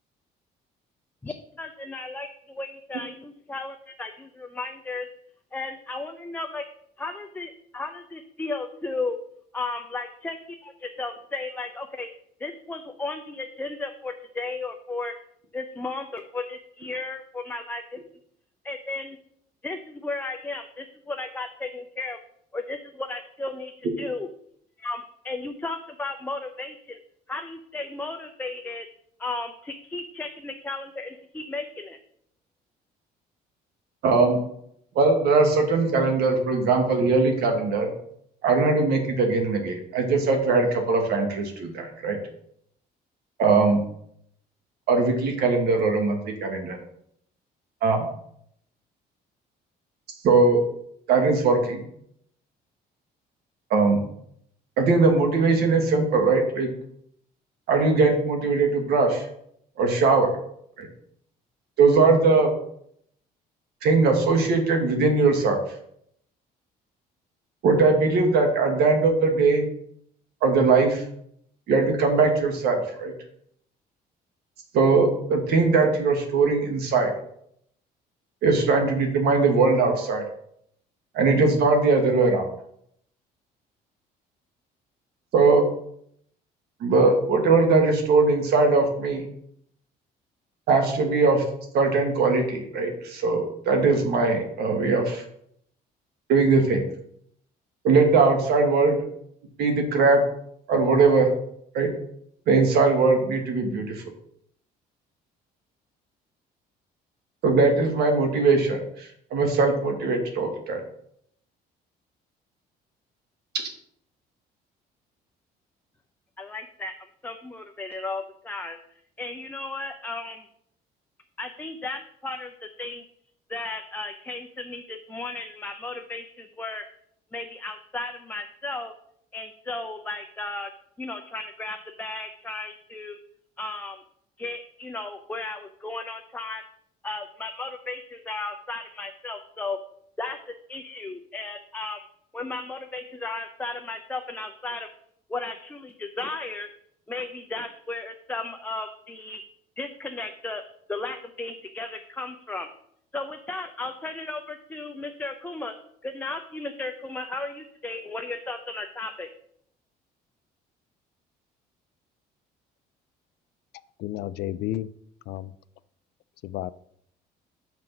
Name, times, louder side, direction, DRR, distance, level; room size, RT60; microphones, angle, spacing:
voice 1, 1.2-5.1 5.5-6.6 7.0-9.2 9.5-12.1 12.4-15.1 15.5-18.0 18.6-19.2 19.6-22.2 22.5-24.3 24.8-27.0 27.3-28.9 29.2-32.0 116.4-116.9 117.2-118.8 119.2-120.5 121.4-123.0 123.5-126.8 127.3-128.9 129.3-130.7 131.0-133.2 133.6-134.0 134.4-136.6 137.0-139.8 140.2-140.4 140.7-142.0 142.3-144.9 145.3-146.7 147.1-149.4 149.8-150.6 150.9-152.7 153.1-155.7 156.0-159.3, left 3 dB, 10° left, 5 dB, 0.5 m, -35 dB
voice 2, 34.0-34.4 34.9-37.9 38.4-42.2 43.4-43.8 44.9-46.8 47.8-48.1 50.2-50.6 51.1-51.8 53.7-54.0 54.8-56.7 57.7-59.2 59.8-60.3 60.8-60.9 61.8-62.5 63.8-65.6 67.6-69.7 70.4-71.0 71.7-73.1 74.7-77.1 78.4-80.2 81.1-82.5 85.3-85.6 86.8-89.2 90.7-91.4 91.7-95.2 96.3-96.8 97.8-99.0 99.6-100.2 100.7-101.3 101.7-101.9 102.5-104.0 107.4-110.8, right 3 dB, 75° right, 3 dB, 1.5 m, -20 dB
voice 3, 164.0-164.9 165.3-165.5 166.4-166.7, left 14 dB, 70° left, 17 dB, 0.4 m, -31 dB
5.9 x 4.9 x 5.8 m, 0.69 s
cardioid pair, 110°, 17 cm